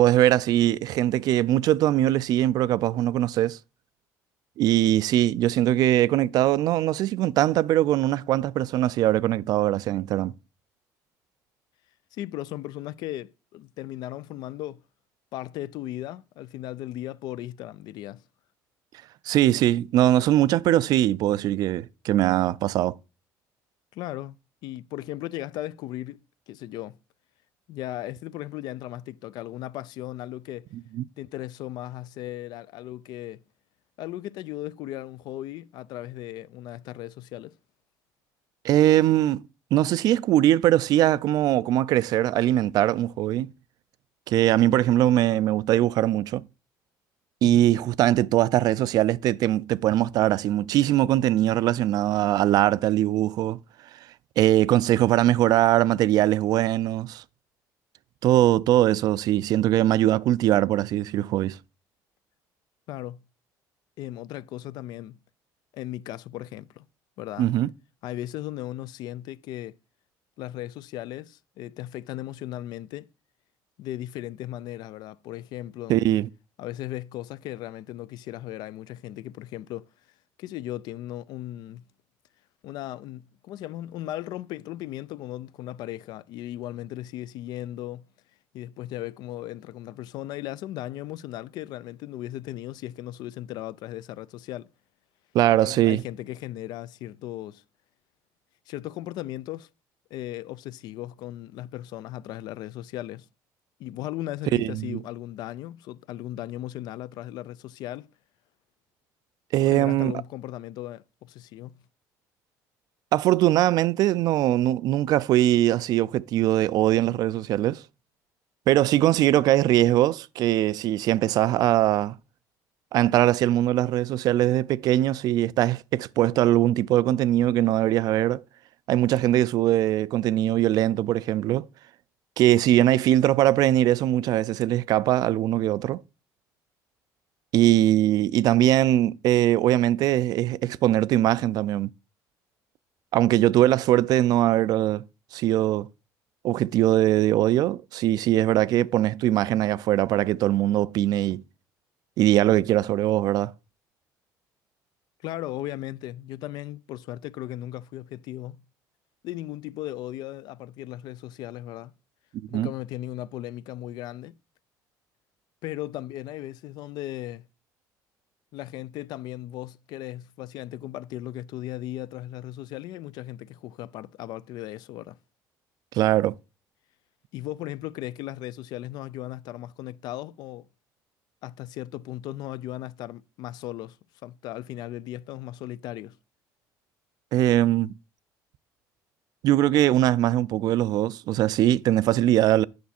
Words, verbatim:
Puedes ver así gente que muchos de tus amigos le siguen, pero capaz vos no conoces. Y sí, yo siento que he conectado, no, no sé si con tantas, pero con unas cuantas personas sí habré conectado gracias a Instagram. Sí, pero son personas que terminaron formando parte de tu vida al final del día por Instagram, dirías. Sí, sí, no, no son muchas, pero sí puedo decir que, que me ha pasado. Claro. Y por ejemplo, llegaste a descubrir, qué sé yo, ya, este por ejemplo ya entra más TikTok, alguna pasión, algo que Ujú. te interesó más hacer, al- algo que, algo que te ayudó a descubrir algún hobby a través de una de estas redes sociales. Em, no sé si descubrir, pero sí a cómo, cómo a crecer, a alimentar un hobby. Que a mí, por ejemplo, me, me gusta dibujar mucho. Y justamente todas estas redes sociales te, te, te pueden mostrar así muchísimo contenido relacionado a- al arte, al dibujo, eh, consejos para mejorar, materiales buenos, todo, todo eso, sí, siento que me ayuda a cultivar, por así decir, hobbies. Claro. Em, otra cosa también, en mi caso, por ejemplo, ¿verdad? Ujú. Hay veces donde uno siente que las redes sociales eh, te afectan emocionalmente de diferentes maneras, ¿verdad? Por ejemplo, Sí, a veces ves cosas que realmente no quisieras ver. Hay mucha gente que, por ejemplo, qué sé yo, tiene uno- un, una, un- ¿cómo se llama? Un, un mal rompe- rompimiento con, un- con una pareja y igualmente le sigue siguiendo y después ya ve cómo entra con otra persona y le hace un daño emocional que realmente no hubiese tenido si es que no se hubiese enterado a través de esa red social. claro, También hay sí. gente que genera ciertos, ciertos comportamientos eh, obsesivos con las personas a través de las redes sociales. ¿Y vos alguna vez sentiste así Sí. algún daño, so- algún daño emocional a través de la red social o generaste Em, algún comportamiento eh, obsesivo? Afortunadamente no, nu- nunca fui así objetivo de odio en las redes sociales, pero sí considero que hay riesgos que si, si empezás a, a entrar hacia el mundo de las redes sociales desde pequeño, si estás ex- expuesto a algún tipo de contenido que no deberías ver. Hay mucha gente que sube contenido violento, por ejemplo, que si bien hay filtros para prevenir eso, muchas veces se les escapa alguno que otro. Y, y también, eh, obviamente, es exponer tu imagen también. Aunque yo tuve la suerte de no haber eh, sido objetivo de, de odio, sí, sí, es verdad que pones tu imagen ahí afuera para que todo el mundo opine y, y diga lo que quiera sobre vos, ¿verdad? Claro, obviamente. Yo también, por suerte, creo que nunca fui objetivo de ningún tipo de odio a partir de las redes sociales, ¿verdad? Nunca Ujú. me metí en ninguna polémica muy grande, pero también hay veces donde la gente también vos querés básicamente compartir lo que es tu día a día a través de las redes sociales y hay mucha gente que juzga a, part- a partir de eso, ¿verdad? Claro. ¿Y vos, por ejemplo, crees que las redes sociales nos ayudan a estar más conectados o hasta cierto punto nos ayudan a estar más solos? O sea, hasta al final del día estamos más solitarios. Em, yo creo que una vez más es un poco de los dos. O sea, sí, tenés facilidad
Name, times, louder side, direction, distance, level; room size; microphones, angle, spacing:
voice 1, 0.0-3.6 4.6-10.3 19.3-23.0 30.9-31.0 38.6-39.4 39.7-43.5 44.3-46.4 47.4-53.6 54.4-57.2 58.2-61.6 67.4-67.7 75.9-76.3 95.3-96.0 104.5-105.0 109.5-110.2 113.1-117.8 118.7-122.1 122.9-128.4 128.9-131.7 132.4-136.0 137.5-141.9 143.1-145.0 145.3-145.9 146.4-151.4 152.2-153.5 162.5-162.7 175.9-176.3 187.3-187.9 189.4-192.6, right 13 dB, 60° right, 0.4 m, -21 dB
voice 2, 12.1-14.8 15.3-18.2 23.9-24.3 24.6-27.0 27.7-30.7 31.2-33.4 34.0-37.5 47.4-47.7 62.9-63.3 64.0-65.2 65.7-66.9 67.2-67.5 68.0-69.8 70.4-73.1 73.8-76.0 76.6-79.9 80.4-81.9 82.6-88.1 88.5-94.7 95.4-97.6 98.7-99.7 100.1-103.3 103.8-108.1 109.6-111.8 155.2-158.7 159.2-161.9 162.5-164.4 165.6-167.5 168.5-175.2 177.3-180.7 181.4-184.0 184.2-186.2, left 14 dB, 70° left, 0.4 m, -37 dB
9.4 x 5.7 x 4.3 m
cardioid pair, 135°, 7 cm